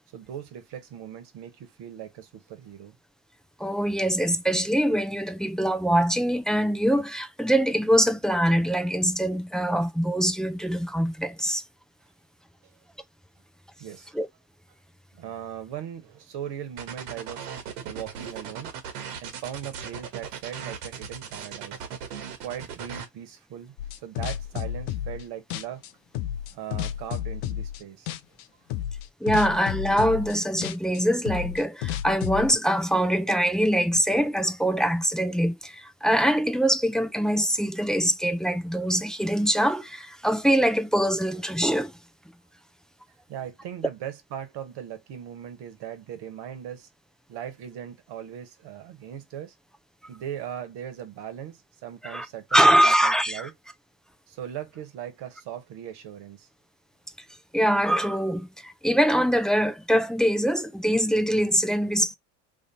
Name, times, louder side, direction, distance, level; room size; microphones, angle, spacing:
voice 1, 0.1-2.9 13.8-14.2 15.1-17.4 17.8-18.7 19.2-21.8 22.4-23.7 24.0-25.8 26.5-28.1 43.3-46.9 47.3-49.5 50.1-53.5 54.3-56.5, right 10 dB, 55° right, 1.4 m, -39 dB
voice 2, 3.6-11.6 14.1-14.3 29.2-41.9 52.0-52.3 52.5-53.5 57.5-62.2, equal, ahead, 0.6 m, -23 dB
new order, 16.8-23.1, right 7 dB, 70° right, 1.3 m, -38 dB
sound 1, 23.8-25.2 25.5-27.8 28.1-28.4 28.7-32.6, left 11 dB, 60° left, 0.8 m, -32 dB
3.2 x 2.7 x 3.9 m
hypercardioid pair, 75°, 47 cm